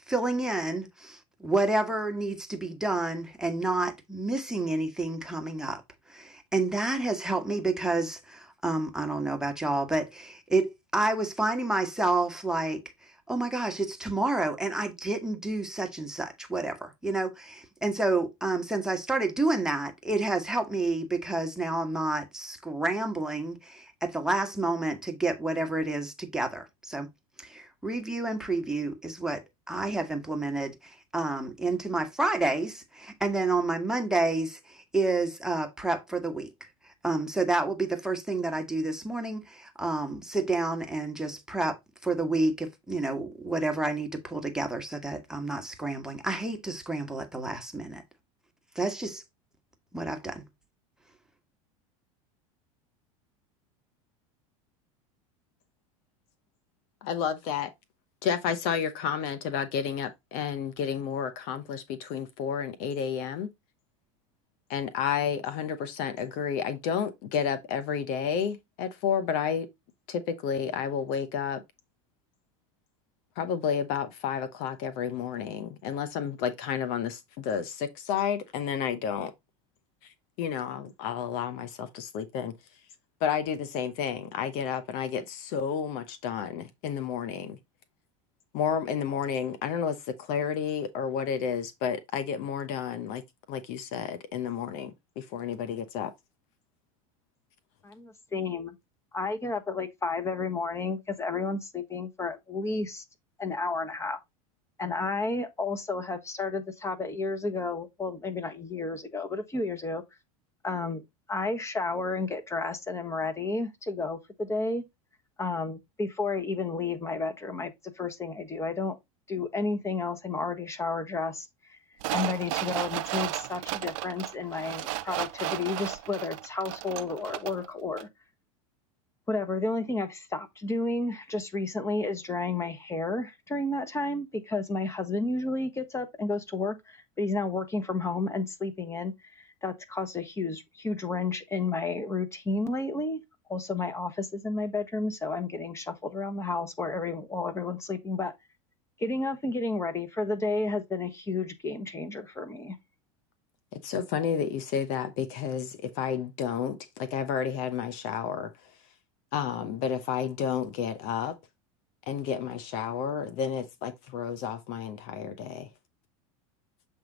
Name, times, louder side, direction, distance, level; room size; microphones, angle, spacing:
voice 1, 0.1-5.8 6.1-12.8 13.3-27.1 27.4-36.5 37.0-41.8 42.0-48.0 48.7-49.2 49.9-50.4, right 2 dB, 5° right, 1.4 m, -29 dB
voice 2, 57.0-57.7 58.2-63.5 64.7-69.7 70.1-71.6 73.4-79.3 80.0-82.5 83.2-87.6 88.5-93.2 93.5-96.1 153.7-158.8 159.3-161.4 162.1-165.7, left 7 dB, 55° left, 1.0 m, -31 dB
voice 3, 97.8-98.8 99.1-103.0 103.4-104.2 104.8-110.0 110.6-114.8 115.4-119.0 119.3-121.8 122.1-128.1 129.3-143.2 143.5-148.3 149.0-152.8, left 3 dB, 15° left, 1.4 m, -32 dB
sound 1, 122.0-127.7 128.0-128.1, right 16 dB, 65° right, 0.6 m, -34 dB
7.4 x 3.6 x 3.8 m
hypercardioid pair, 90°, 18 cm